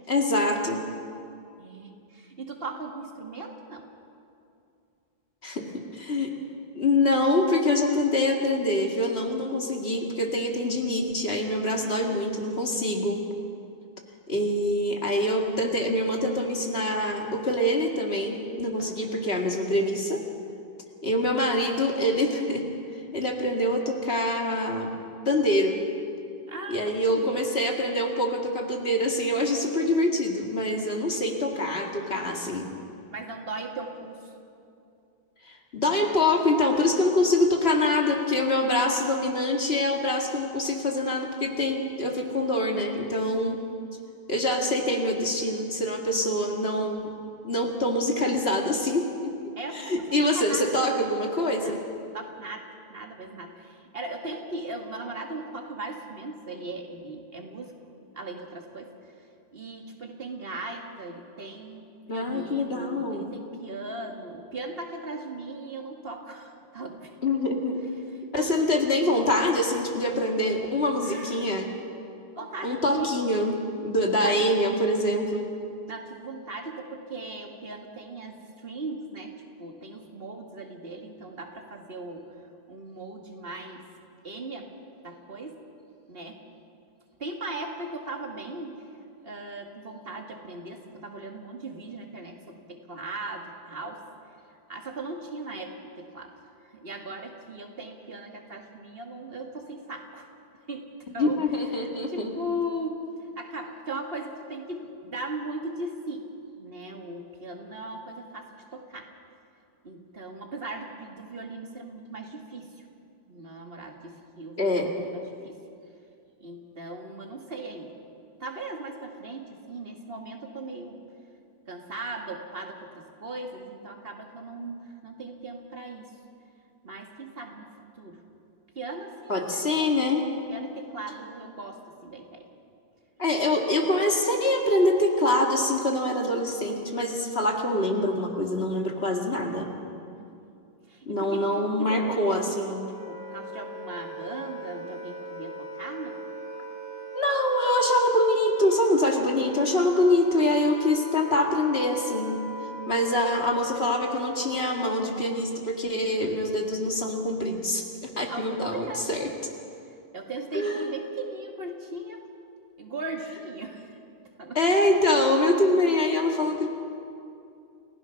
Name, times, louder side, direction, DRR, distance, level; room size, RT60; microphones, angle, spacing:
voice 1, 0.1-0.8 5.4-5.7 5.9-6.3 6.7-13.2 14.3-20.2 21.0-22.6 23.1-24.9 25.3-25.8 26.7-32.7 35.5-43.6 44.3-47.1 47.4-49.3 49.7-51.8 62.1-63.3 67.2-67.8 68.3-71.7 72.6-75.5 101.2-102.3 114.6-114.9 129.3-130.2 133.2-139.7 141.1-142.9 147.1-152.4 152.9-159.3 160.5-160.9 164.6-166.7, left 1 dB, 75° left, 2 dB, 2.4 m, -25 dB
voice 2, 1.6-3.9 11.7-12.5 18.8-19.2 26.5-27.4 33.1-34.3 49.6-50.0 50.3-50.7 51.4-51.8 52.1-57.7 58.1-58.9 59.5-67.2 68.2-68.8 71.0-71.6 72.3-73.2 74.1-74.8 75.9-82.4 82.7-83.8 84.2-84.7 85.0-85.6 86.1-86.4 87.2-88.8 89.2-94.0 94.7-96.3 96.6-100.3 100.7-101.5 101.7-103.1 103.4-106.3 106.6-109.1 109.8-112.8 113.3-115.6 116.4-118.0 118.4-121.0 121.7-126.1 126.8-127.7 128.0-128.2 128.8-130.0 130.5-132.5 140.1-140.5 140.8-142.8 143.1-146.2 156.2-156.4 158.3-159.1 159.4-159.5 159.8-162.2 162.8-164.0 164.4-164.6, right 2 dB, 65° right, 3 dB, 2.2 m, -38 dB
Wind instrument woodwind instrument, 142.4-155.1, right 1 dB, 5° right, 5.6 m, -40 dB
29.0 x 16.5 x 5.8 m, 2.5 s
omnidirectional pair, 1.1 m